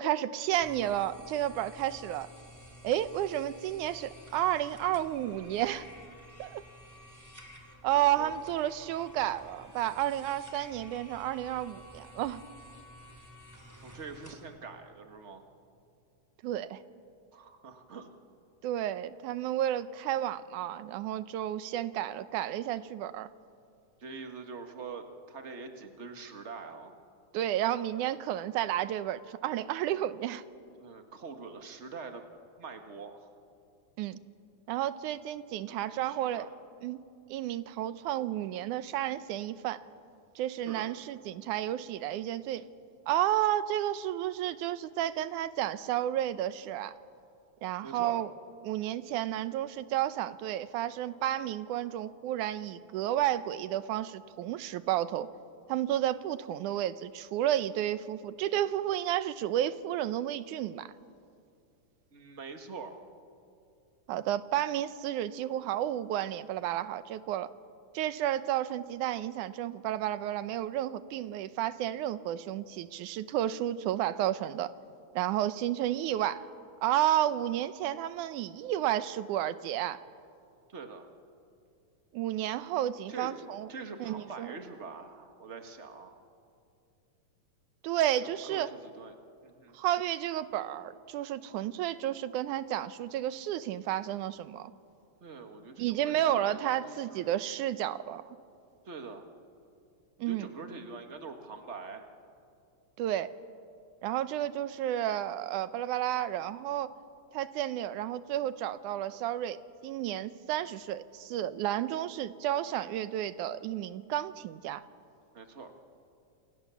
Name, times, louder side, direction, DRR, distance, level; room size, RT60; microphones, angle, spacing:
voice 1, 0.0-2.3 2.8-5.9 6.4-6.6 7.8-12.4 16.4-16.8 18.6-23.3 27.3-30.4 34.0-34.2 34.7-36.5 36.8-37.0 37.3-39.8 40.4-42.6 43.1-46.9 47.6-48.3 48.6-55.3 55.7-60.9 64.1-67.5 67.9-74.7 75.2-76.4 76.8-80.0 82.1-83.7 84.0-84.5 87.8-88.7 89.7-94.7 95.8-98.4 100.2-100.5 103.0-103.3 104.0-106.9 107.3-109.6 109.8-114.8, right 12 dB, 80° right, 14 dB, 2.2 m, -31 dB
sound 1, 0.6-14.4, equal, 5° right, 3.0 m, -52 dB
voice 2, 13.8-15.4 17.3-18.1 24.0-26.9 30.8-32.3 32.6-33.3 35.7-36.5 40.6-40.9 47.8-48.2 62.1-62.9 80.7-81.1 83.1-83.3 83.7-86.2 88.2-89.2 89.4-89.8 95.2-97.3 98.8-99.2 100.2-102.1 115.3-115.7, right 4 dB, 30° right, 5 dB, 1.4 m, -44 dB
28.0 x 27.0 x 7.1 m, 2.5 s
omnidirectional pair, 3.5 m